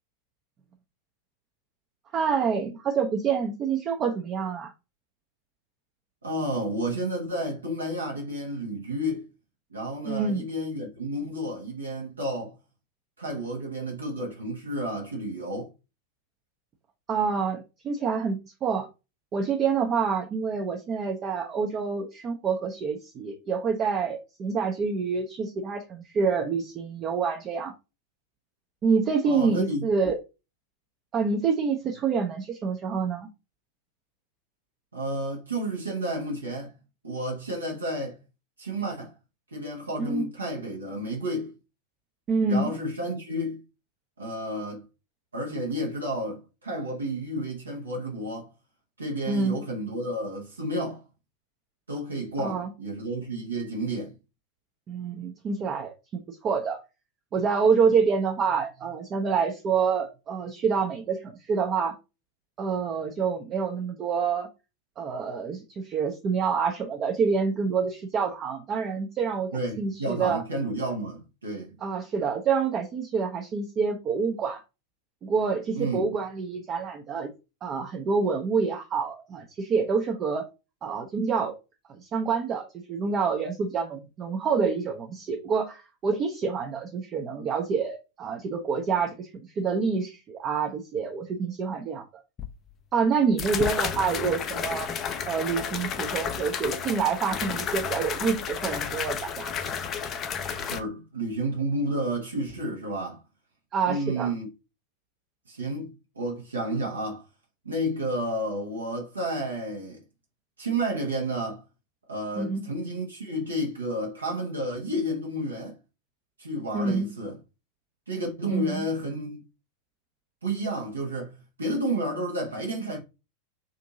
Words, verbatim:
嗨，好久不见，最近生活怎么样啊？啊，我现在在东南亚这边旅居，然后呢，一嗯，边远程工作，一边到泰国这边的各个城市啊去旅游。啊，听起来很不错。我这边的话，因为我现在在欧洲生活和学习，也会在闲暇之余去其他城市旅行游玩这样。你最哦，近一那你次，啊，你最近一次出远门是什么时候呢？呃，就是现在目前，我现在在清迈这边，号称嗯台北的玫瑰，然后嗯是山区，呃，而且你也知道，泰国被誉为千佛之国，这边有嗯，很多的寺庙都可以逛，啊。也是都是一些景点。嗯，听起来挺不错的。我在欧洲这边的话，呃，相对来说，呃，去到每个城市的话，呃，就没有那么多，呃，就是寺庙啊什么的，这边更多的是教堂。当然，最让我感对，兴趣教堂、的，天主教嘛，对，啊，是的，最让我感兴趣的还是一些博物馆。不过这些博物嗯，馆里展览的呃很多文物也好，呃，其实也都是和呃宗教呃相关的，就是宗教元素比较浓浓厚的一种东西。不过我挺喜欢的，就是能了解呃这个国家这个城市的历史啊这些，我是挺喜欢这样的。啊，那你那边的话有什么呃旅行途中就是近来发生的一些比较有意思的事儿，能跟我讲讲？就是旅行途中的趣事是吧？啊，是的。嗯，行，我想一想啊，那个我在清迈这边呢，呃，嗯曾经去这个他们的夜间动物园去玩儿了一嗯次。这个动物嗯园很不一样，就是别的动物园儿都是在白天开。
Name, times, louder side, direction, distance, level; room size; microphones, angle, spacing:
voice 1, 2.1-4.7 10.0-10.4 17.1-18.9 19.3-27.7 28.8-30.2 31.1-33.3 40.0-40.3 42.3-42.7 49.3-49.6 52.4-52.7 54.9-56.8 57.3-61.9 62.6-64.5 65.0-69.5 69.8-70.4 71.8-74.6 75.2-77.3 77.6-80.4 80.8-81.5 81.9-92.0 92.9-94.9 95.3-99.5 103.7-104.3 112.4-112.6 116.7-117.1 118.5-118.9, right 5 dB, 30° right, 0.5 m, -27 dB
voice 2, 6.2-9.3 9.7-12.5 13.2-15.7 29.2-29.8 34.9-36.7 37.0-38.2 38.6-39.1 39.5-41.5 42.5-43.6 44.2-44.8 45.3-48.5 49.0-51.0 51.9-54.1 69.5-71.8 75.7-76.1 100.7-103.2 103.9-104.5 105.5-107.2 107.6-110.0 110.6-111.6 112.1-115.8 116.4-117.4 118.1-119.4 120.4-121.3 121.6-123.0, right 1 dB, 75° right, 0.8 m, -31 dB
sound 1, 92.4-92.5 93.4-100.8, left 7 dB, 30° left, 0.5 m, -31 dB
2.6 x 2.5 x 3.8 m
figure-of-eight pair, 90°, 0 cm